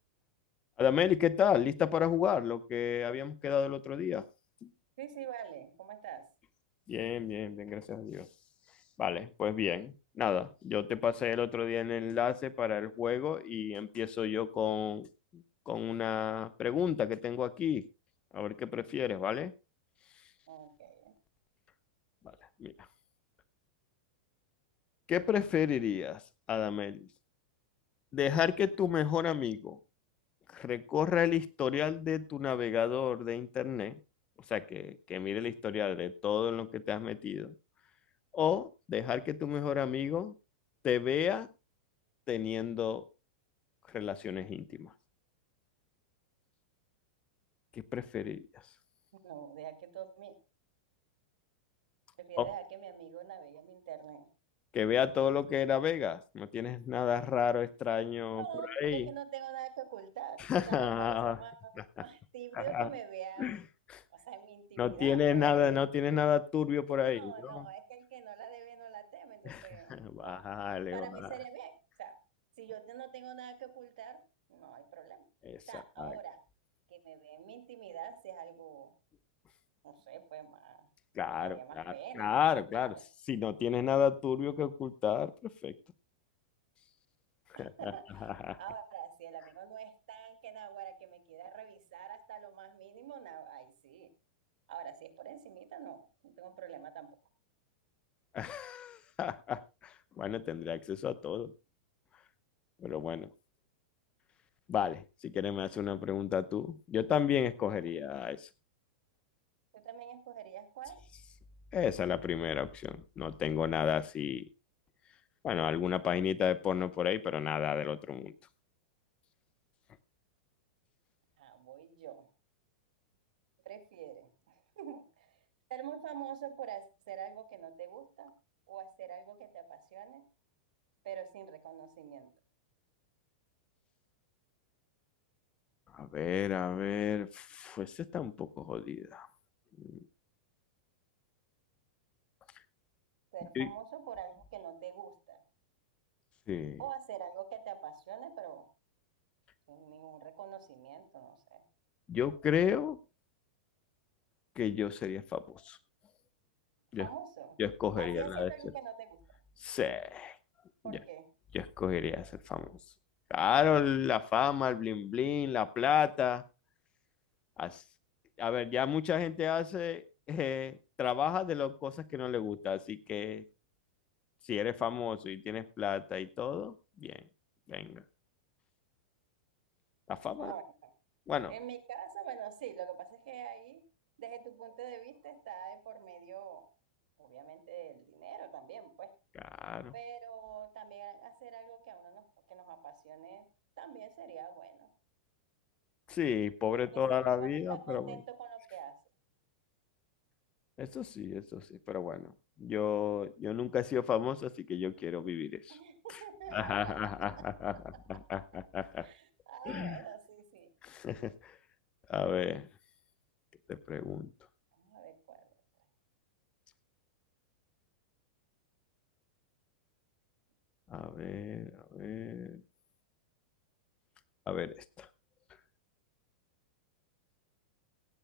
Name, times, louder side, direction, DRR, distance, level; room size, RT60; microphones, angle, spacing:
voice 1, 0.8-4.2 4.6-4.7 6.9-8.3 9.0-15.1 15.3-17.9 18.3-19.5 22.6-22.7 25.1-26.2 26.5-27.1 28.1-29.8 30.5-34.0 34.5-37.5 38.3-40.3 40.8-41.5 42.3-43.0 43.9-44.9 47.8-48.6 52.4-52.5 54.7-58.4 58.7-59.1 60.5-61.4 62.5-62.9 63.4-63.6 63.9-64.0 64.8-67.7 69.5-69.6 69.9-71.3 75.4-76.1 81.2-83.0 83.3-85.7 87.6-87.9 88.2-88.6 98.3-101.5 102.8-103.3 104.7-108.5 111.7-114.5 115.4-118.3 135.9-139.3 139.8-140.0 143.5-143.7 146.5-146.8 152.1-153.0 154.6-155.8 156.9-157.1 157.6-158.5 159.6-160.4 160.8-161.0 161.5-162.8 163.3-166.4 167.6-167.8 168.4-173.4 174.5-177.2 177.7-178.0 180.1-180.5 181.3-181.5 189.6-189.9 196.1-198.1 200.8-202.3 202.6-205.8 206.1-206.2 206.5-209.1 209.7-210.0 210.8-211.6 212.1-212.7 213.7-214.3 220.9-222.6 224.5-225.1, left 9 dB, 25° left, 15 dB, 0.8 m, -32 dB
voice 2, 5.0-6.3 20.5-21.1 49.2-50.4 52.2-54.3 58.3-61.7 62.0-63.5 64.1-65.7 67.1-70.5 70.9-71.7 72.0-72.2 72.6-74.2 74.5-75.2 75.7-76.4 76.9-78.9 79.8-80.9 81.3-83.0 87.6-88.3 88.6-94.1 94.7-97.2 109.7-111.0 121.4-122.3 123.7-125.3 125.7-128.3 128.7-130.3 131.0-132.3 143.3-145.4 146.8-148.7 149.7-151.6 157.0-157.6 158.0-159.2 160.8-161.3 180.4-180.9 181.5-183.8 184.2-186.7 187.2-189.1 189.9-193.5 193.8-194.9 196.7-196.8 197.1-199.0 205.7-207.1 209.0-210.7 214.7-215.4, right 10 dB, 75° right, 8 dB, 2.2 m, -45 dB
17.0 x 15.5 x 2.2 m, 0.27 s
supercardioid pair, 140°, 4 cm